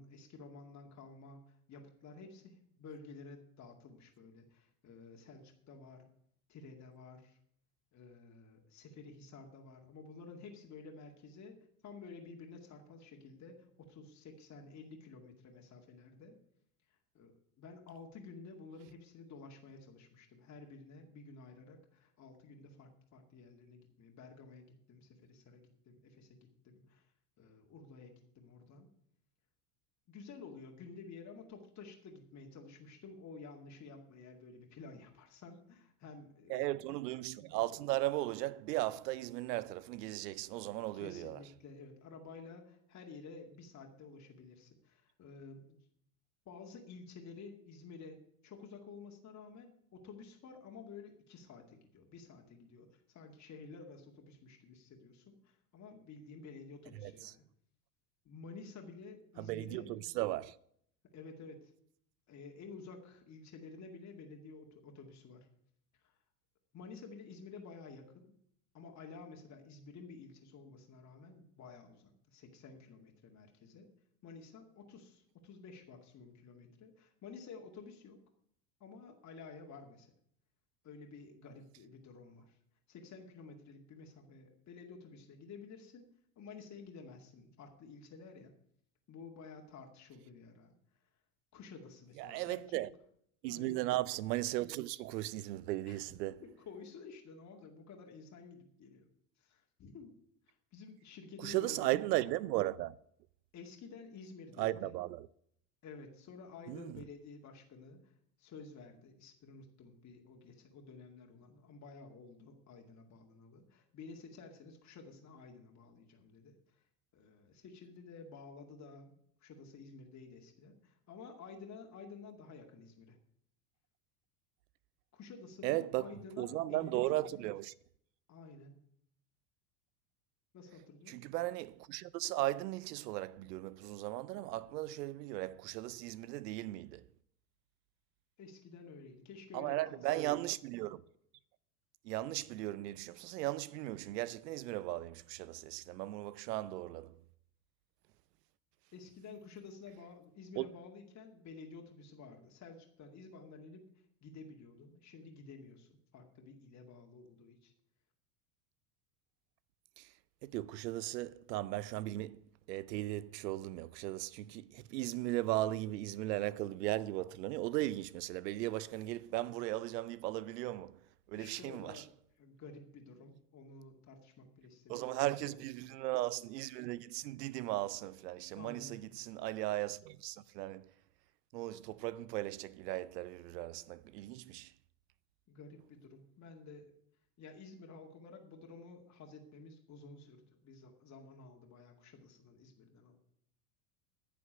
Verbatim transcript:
Eski romandan kalma yapıtlar hepsi bölgelere dağıtılmış böyle. Ee, Selçuk'ta var, Tire'de var, e, Seferihisar'da var. Ama bunların hepsi böyle merkeze tam böyle birbirine çarpaz şekilde otuz, seksen, elli kilometre mesafelerde. Ee, Ben altı günde bunların hepsini dolaşmaya çalışmıştım. Her birine bir gün ayırarak altı günde farklı farklı yerlerine gitmeye. Bergama'ya gittim, Seferihisar'a gittim, Efes'e gittim, e, Urla'ya gittim oradan. Güzel oluyor günde bir yer ama toplu taşıtla gitmeye çalışmıştım. O yanlışı yapma eğer böyle bir plan yaparsan. Hem e, Evet, onu duymuştum. Altında araba olacak. Bir hafta İzmir'in her tarafını gezeceksin. O zaman oluyor diyorlar. kesinlikle evet arabayla her yere bir saatte ulaşabilirsin. Ee, Bazı ilçeleri İzmir'e çok uzak olmasına rağmen otobüs var ama böyle iki saate gidiyor, bir saate gidiyor. Sanki şehirler arası otobüsmüş gibi hissediyorsun. Ama bildiğin belediye otobüsü Evet. yani. Manisa bile Ha, belediye İzmir'in otobüsü de var. evet evet e, en uzak ilçelerine bile belediye ot- otobüsü var. Manisa bile İzmir'e bayağı yakın. Ama Ala mesela İzmir'in bir ilçesi olmasına rağmen bayağı uzakta. seksen kilometre merkeze. Manisa otuz otuz beş maksimum kilometre. Manisa'ya otobüs yok ama Ala'ya var mesela. Öyle bir garip bir, bir durum var. seksen kilometrelik bir mesafeye belediye otobüsüyle gidebilirsin. Manisa'ya gidemezsin. Farklı ilçeler ya. Bu bayağı tartışıldı bir ara. Kuşadası Ya mesela evet çok. de Ha. İzmir'de ne yapsın? Manisa'ya otobüs mü koysun İzmir Belediyesi de? Koysun işte ne olacak? Bu kadar insan gidip geliyor. Bizim şirketin Kuşadası Aydın'daydı değil mi bu arada? eskiden Aydın'a İzmir'deydi. bağlı. Evet, sonra Aydın Hmm. Belediye Başkanı söz verdi. İsmini unuttum bir o geç o dönemler olan ama bayağı oldu Aydın'a bağlanalı. Beni seçerseniz Kuşadası'na Aydın'a bağlayacağım dedi. Ee, seçildi de bağladı da Kuşadası İzmir'deydi eskiden. Ama Aydın'a Aydın'dan daha yakın İzmir'e. Evet Kuşadası'ndan bak, o Aydın'a zaman ben elli doğru kilometre. hatırlıyormuşum. Aynen. Nasıl Çünkü hatırlıyorsun? ben hani Kuşadası Aydın'ın ilçesi olarak biliyorum hep uzun zamandır, ama aklımda da şöyle bir bilgi var. Hep Kuşadası İzmir'de değil miydi? Eskiden öyleydi. Keşke Ama öyle herhalde ben kalsaydı. yanlış biliyorum. Yanlış biliyorum diye düşünüyorum. Aslında yanlış bilmiyormuşum. Gerçekten İzmir'e bağlıymış Kuşadası eskiden. Ben bunu bak şu an doğruladım. Eskiden Kuşadası'na bağ İzmir'e O bağlıyken belediye otobüsü vardı. Selçuk'tan, İzban'dan inip gidebiliyordun. Şimdi gidemiyorsun. Farklı bir ile bağlı olduğu için. Ne diyor Kuşadası? Tamam, ben şu an bilmi e, teyit etmiş oldum ya. Kuşadası çünkü hep İzmir'e bağlı gibi, İzmir'le alakalı bir yer gibi hatırlanıyor. O da ilginç mesela. Belediye başkanı gelip ben burayı alacağım deyip alabiliyor mu? Öyle bir İşte şey mi o var? da garip bir durum. Onu tartışmak bile O zaman istemiyorum. herkes birbirinden alsın. İzmir'de gitsin, Didim'i alsın falan. İşte Manisa Aynen. gitsin, Ali Ağa'ya saldırsın falan. Ne olacak? Toprak mı paylaşacak vilayetler birbiri arasında? İlginçmiş. Garip bir durum. Ben de ya İzmir halkı olarak bu durumu haz etmemiz uzun sürdü. Bir za- zaman aldı bayağı Kuşadası'ndan İzmir'den alıp.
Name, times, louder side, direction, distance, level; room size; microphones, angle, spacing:
voice 1, 0.0-6.1 6.5-7.4 7.9-11.6 11.8-16.4 17.1-17.3 17.6-27.0 27.4-28.9 30.1-36.7 40.9-45.8 46.5-52.9 53.1-57.4 58.3-60.0 61.1-61.7 62.3-65.5 66.7-68.3 68.7-73.9 74.2-78.2 78.8-80.1 80.8-82.5 82.9-86.1 86.4-88.5 89.1-90.8 91.5-92.8 93.5-93.9 95.9-99.0 99.4-100.1 100.5-102.0 103.5-105.0 105.8-108.0 108.4-116.5 117.1-119.2 119.4-123.2 125.1-127.4 128.3-128.8 130.5-131.2 138.4-140.3 148.9-153.8 154.2-157.7 171.3-172.1 172.4-175.6 178.5-179.0 185.5-186.9 187.4-193.2, left 4 dB, 35° left, 2.2 m, -52 dB
voice 2, 36.5-41.4 56.9-57.3 59.4-60.6 92.2-92.9 93.4-96.4 101.4-102.9 104.6-105.3 106.7-107.0 125.6-127.7 131.1-137.1 139.5-141.0 142.0-147.1 150.6-150.7 160.0-160.1 160.4-162.4 162.7-171.0 171.3-172.0 174.9-180.9 181.5-184.7, right 17 dB, 80° right, 0.7 m, -37 dB
10.0 x 6.8 x 9.1 m
supercardioid pair, 115°, 49 cm